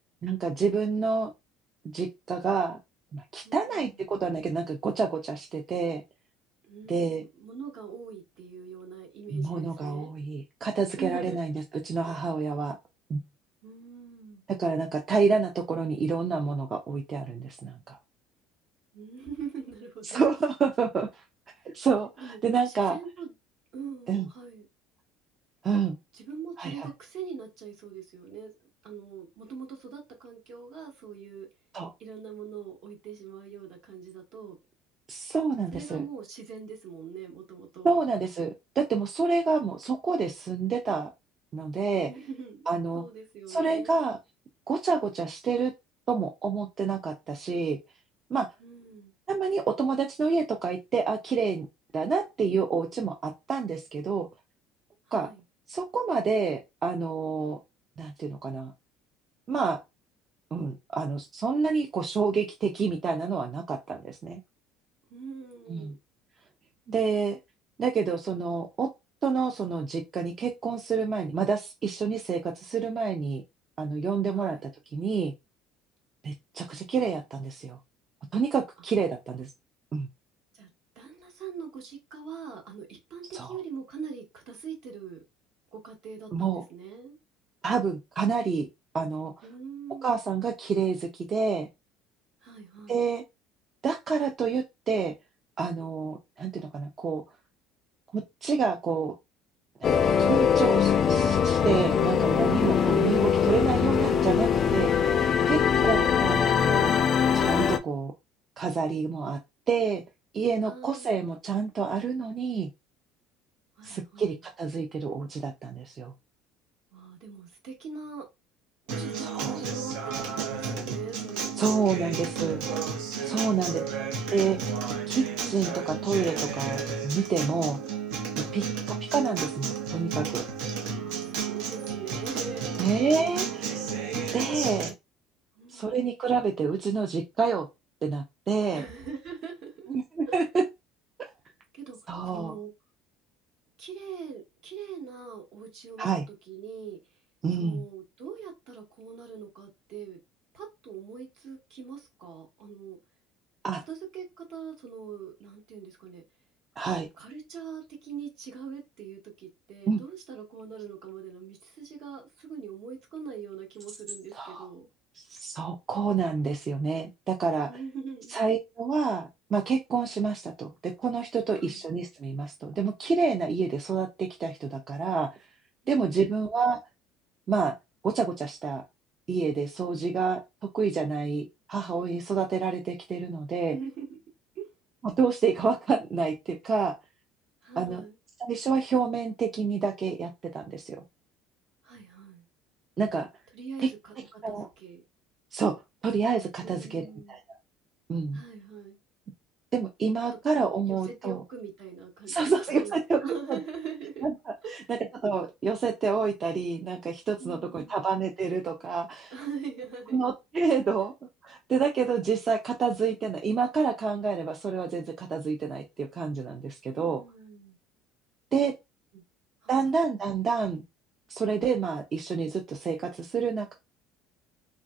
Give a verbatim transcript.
なんか自分の実家が、ま、汚いってことはないけど、なんかごちゃごちゃしてて、うでーん、物が多いっていうようなイメージで物がすね。多い。片付けられないんです、うちの母親は。うん。うーん。だからなんか平らなところにいろんなものが置いてあるんです、なんか。うーん、なるほど。そう。そう。でも、で、なんか自然とうん、うん。はい。うん。自分もそれがはいはい。癖になっちゃいそうですよね。あの、もともと育った環境がそういうそう。いろんなものを置いてしまうような感じだと、そうなんそれがです。もう自然ですもんね、もともと。そうなんです。だってもうそれがもうそこで住んでたので、あの、そうですよそれね。がごちゃごちゃしてるとも思ってなかったし、ま、うん。たまにお友達の家とか行って、あ、綺麗だなっていうお家もあったんですけど、か、はい。そこまであの、なんていうのかな、まあ、うん、あの、そんなにこう衝撃的みたいなのはなかったんですね。うーん。うん。で、だけどその夫のその実家に結婚する前に、まだす一緒に生活する前に、あの、呼んでもらったはい。時に、めっちゃくちゃ綺麗やったんですよ。とにかくあ、綺麗だったんです。うん。じゃ、旦那さんのご実家は、あの、一般的よそりもかなり片付いてるご家庭だっう。たんですもう、ね。多分かなりあの、うーお母ん。さんが綺麗好きで、はいはい。で、だからと言って、あの、なんていうのかな、こう、こっちがこう、なんていうか、緊張ししして、なんかもう身も身動き取れないようなじゃなくて、結構なんかこう、ちゃんとこう、飾りもあって、家の個あ性もちゃんとあるのに、あ、はいすっきりはい。片付いてるお家だったんですよ。ああ、でも素敵なご主人にそう。育ってることですよね、それは。そうなんです。そうなんでで、キッチンとかトイレとか見ても、もうピッカピカなんです、もうとにかく。ああ、そうですね。ええ。で、うん。それに比べてうちの実家よってなって。けど、その、そう。綺麗綺麗なお家を見はい。た時に、その、うん。どうやったらこうなるのかって、パッと思いつきますか？あの、あ、片付け方、その、なんて言うんですかね、はい。カルチャー的に違うっていう時って、うん。どうしたらこうなるのかまでの道筋がすぐに思いつかないような気もするんですけそう。ど。そこなんですよね。だから、最初は、ま、結婚しましたと。で、この人と一はい。緒に住みますと。でも綺麗な家で育ってきた人だから、でも自分は、まあ、ごちゃごちゃした家で掃除が得意じゃない母親に育てられてきてるので、ま、どうしていいか分かんないっていうか、あの、はい。最初は表面的にだけやってたんですよ。はいはい。なんか、とりあえずてきか片付とけ。そう、とりあえずうー片付けるみたん。いな。うん。はいはい。でも今かどっから寄せてお思うとくみたいな感じそうそうそう、寄ですかね。せておく、そう。なんかなんかちょっと寄せておいたり、なんか一つのとこにうん。束ねてるとか、はいはい。この程度。で、だけど実際片付いてない、今から考えればそれは全然片付いてないっていう感じなんですけうど。ん。で、うん、はい。だんだんだんだん、それで、まあ、一緒にずっと生活する中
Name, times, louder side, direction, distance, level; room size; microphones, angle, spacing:
voice 1, 0.2-1.3 1.8-2.8 3.1-6.0 6.9-7.2 9.3-11.5 11.8-12.8 13.1-13.2 14.6-18.0 20.0-21.2 21.7-23.0 24.1-24.3 25.6-26.0 26.6-26.9 31.7-31.9 35.1-36.0 37.8-41.1 41.5-42.1 42.7-43.0 43.5-44.2 44.7-45.7 46.1-47.8 48.3-48.5 49.3-51.7 51.9-54.3 55.1-55.3 55.7-57.6 58.0-58.7 59.5-59.8 60.5-64.4 65.7-65.9 66.9-67.4 67.8-68.9 69.2-73.4 73.8-74.6 74.9-75.3 76.2-77.8 78.3-79.5 79.9-80.1 83.3-83.5 86.3-86.6 87.6-88.7 88.9-89.3 90.0-91.7 92.9-93.2 93.8-95.1 95.6-97.2 98.1-99.1 99.8-105.1 105.5-106.9 107.3-108.1 108.6-109.4 109.7-110.0 110.3-112.7 113.8-116.1 119.2-119.6 121.6-122.6 123.2-123.8 124.3-124.6 125.1-127.8 128.5-130.4 132.8-133.8 134.3-134.9 135.7-137.7 138.0-138.8 139.9-140.4 141.2-141.3 142.1-142.6 146.0-146.2 147.4-147.8 153.6-153.8 156.8-157.1 159.9-160.0 164.3-164.7 165.2-167.7 168.3-175.3 175.9-176.8 177.5-177.7 178.0-178.8 179.3-180.4 180.7-183.7 185.0-186.9 187.8-188.0 188.5-191.0 193.0-193.3 194.4-194.7 195.5-195.7 196.0-197.0 197.3-197.4 198.1-198.4 199.7-201.4 202.3-203.2 203.5-203.6 204.2-204.3 204.9-209.3 210.1-211.1 211.4-217.2 218.5-218.7 219.7-220.8 221.3-223.7, right 5 dB, 30° right, 0.4 m, -28 dB
voice 2, 3.4-4.0 6.6-10.1 11.0-11.4 13.6-14.5 18.9-20.2 22.2-22.4 22.6-23.3 23.7-24.7 26.1-31.5 32.0-34.6 35.7-38.0 42.0-42.7 42.9-44.0 48.6-49.1 55.1-55.4 65.1-66.0 74.3-74.6 80.5-80.7 80.9-85.2 85.7-87.2 89.4-90.2 92.4-93.0 110.6-111.2 113.8-114.4 116.9-118.2 118.9-122.6 128.4-128.8 130.8-132.9 135.5-136.1 138.7-139.9 140.3-140.4 141.7-142.7 143.8-147.0 147.5-150.2 150.5-153.0 153.7-156.2 157.2-164.9 167.7-168.3 171.5-171.8 175.8-176.4 183.6-184.1 184.5-184.7 187.6-188.2 191.8-192.5 193.5-195.0 196.6-197.4 198.3-199.0 200.5-204.3 204.6-204.8 207.4-208.0 209.3-210.2 216.9-217.8 219.1-219.2 219.6-219.9, right 6 dB, 60° right, 1.3 m, -42 dB
sound 1, 99.8-107.8, left 7 dB, 35° left, 0.3 m, -22 dB
Acoustic guitar, 118.9-134.9, right 6 dB, 85° right, 0.8 m, -32 dB
3.2 x 2.5 x 2.4 m
cardioid pair, 140°, 0 cm